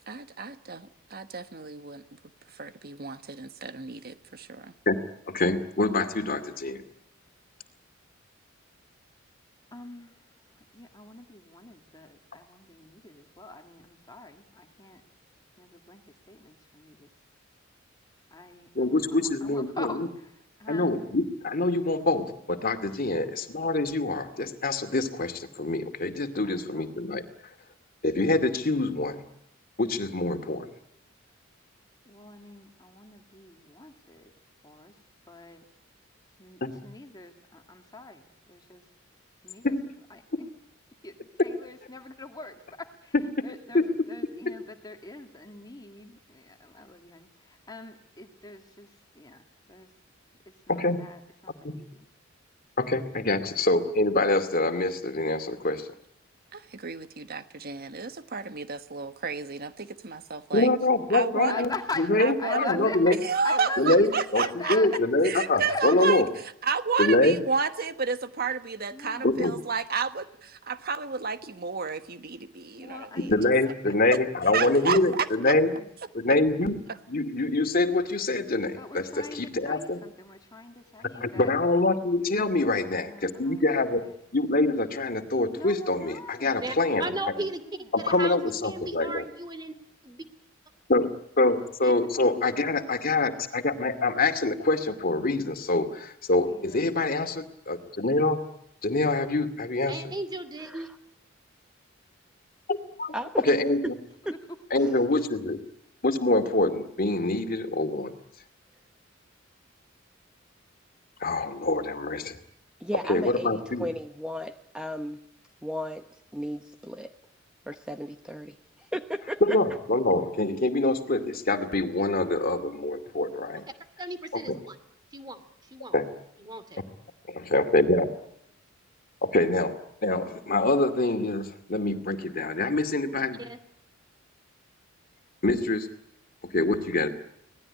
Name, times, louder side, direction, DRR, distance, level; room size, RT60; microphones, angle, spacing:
voice 1, 0.1-2.2 2.5-4.7 56.5-60.7 61.1-61.6 62.2-62.9 63.2-64.8 65.2-73.5 74.4-75.5 76.9-77.0, right 5 dB, 50° right, 11 dB, 1.4 m, -31 dB
voice 2, 4.9-6.8 18.7-20.1 20.7-27.2 28.0-29.2 29.8-30.7 36.6-36.8 39.6-39.9 40.3-40.4 43.1-43.5 43.7-43.9 44.5-44.6 50.7-51.0 51.6-51.8 52.8-55.9 60.5-61.7 62.0-63.1 63.8-64.4 64.7-66.2 67.0-67.4 69.2-69.5 73.2-75.1 75.4-75.7 76.1-76.8 77.1-80.0 81.0-84.0 84.3-87.1 87.9-89.2 90.9-98.5 98.8-99.9 102.7-103.1 103.4-103.8 104.7-105.6 106.0-108.1 111.2-112.4 113.1-113.9 119.4-123.7 124.3-124.6 125.9-126.1 127.3-128.1 129.2-129.8 130.0-133.4 135.4-135.9 136.4-137.1, left 2 dB, 45° left, 9 dB, 2.4 m, -25 dB
voice 3, 9.7-10.2 10.6-15.0 15.6-16.0 16.3-17.1 18.3-20.3 20.6-20.9 23.0-23.3 26.4-26.9 32.1-34.3 34.6-34.9 35.3-35.6 36.4-38.9 39.4-39.8 40.1-40.5 41.0-43.1 43.4-49.9 50.7-52.1 53.2-53.7 61.5-62.1 62.4-63.2 63.4-65.0 65.7-66.3 68.9-69.6 72.8-73.9 74.7-76.0 78.8-81.5 82.8-83.7 84.0-84.3 85.6-86.8 87.1-87.8 96.3-96.9, left 2 dB, 20° left, 4 dB, 2.2 m, -42 dB
voice 4, 86.6-87.6 88.0-88.4 88.6-89.7 90.0-90.2 91.8-91.9 99.9-100.9 124.0-124.8 125.1-125.9 126.4-126.8 133.4-133.6, right 2 dB, 20° right, 11 dB, 2.6 m, -36 dB
voice 5, 100.6-101.0 103.1-103.4 103.8-103.9 104.3-104.4 104.7-104.9 112.8-115.2 115.6-116.1 116.3-117.1 117.7-119.6, equal, 5° right, 7 dB, 1.0 m, -35 dB
25.0 x 19.0 x 9.9 m, 0.75 s
head